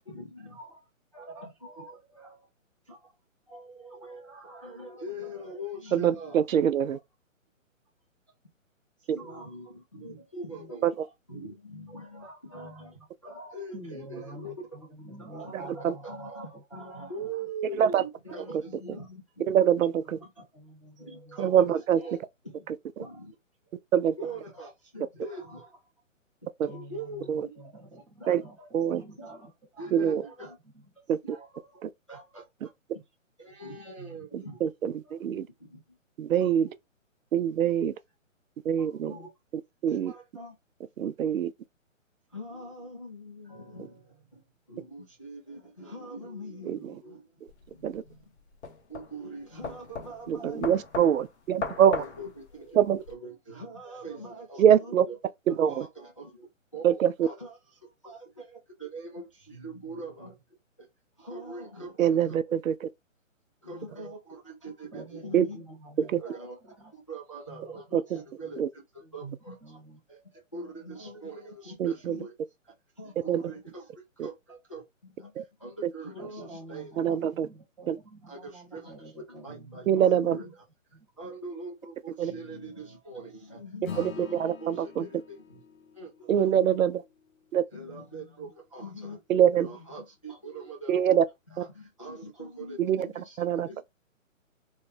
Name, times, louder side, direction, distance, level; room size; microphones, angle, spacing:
voice 1, 0.1-0.8 1.1-2.5 2.9-3.1 3.5-6.4 9.0-14.7 15.2-19.5 20.2-20.4 21.0-22.2 22.4-22.7 23.0-23.4 24.2-25.7 26.6-27.7 28.2-28.7 29.2-29.5 29.7-30.6 31.0-33.0 33.4-34.6 35.3-36.0 36.4-36.8 38.8-39.3 39.9-40.6 42.3-48.2 48.9-50.7 52.0-55.2 55.5-56.5 56.7-60.4 60.8-60.9 61.2-62.6 63.6-65.6 66.0-68.8 69.1-69.6 70.1-72.3 72.6-77.2 78.3-80.6 81.2-85.6 86.0-86.8 87.7-89.2 89.6-91.2 91.5-93.8, right 1 dB, 25° left, 0.3 m, -43 dB
voice 2, 5.9-7.0 9.1-9.2 10.8-10.9 15.5-15.9 17.8-18.0 19.5-20.2 21.4-22.0 23.9-24.1 26.6-26.7 27.3-27.5 28.3-28.4 28.7-29.0 29.9-30.2 31.1-31.2 31.8-31.9 34.3-35.5 36.2-36.7 37.3-37.9 38.6-39.1 39.8-40.1 41.0-41.5 46.7-46.9 47.8-48.0 50.3-52.0 52.8-53.0 54.6-55.0 55.5-55.9 56.8-57.3 62.0-62.7 65.3-65.5 66.1-66.2 67.9-68.0 68.6-68.7 71.8-72.2 73.3-73.4 75.4-75.5 75.8-75.9 77.0-77.5 77.9-78.0 79.9-80.4 82.2-82.3 84.0-84.1 84.4-85.0 86.3-87.0 87.5-87.6 89.3-89.7 90.9-91.2 92.8-93.7, right 9 dB, 80° right, 0.5 m, -24 dB
voice 3, 13.7-16.8 17.2-17.3 20.1-21.6 26.6-28.0 28.3-29.5 29.8-30.1 30.7-30.9 64.9-66.1 66.7-66.9 67.7-68.0 69.0-69.2 69.6-70.0 76.2-80.5 80.9-81.1 88.1-88.3 90.3-90.4 92.3-92.5, right 1 dB, ahead, 0.7 m, -49 dB
sound 1, 47.5-53.1, left 4 dB, 55° left, 0.8 m, -39 dB
Acoustic guitar / Strum, 83.8-88.6, left 8 dB, 85° left, 0.7 m, -46 dB
3.1 x 2.2 x 3.1 m
hypercardioid pair, 150°, 40 cm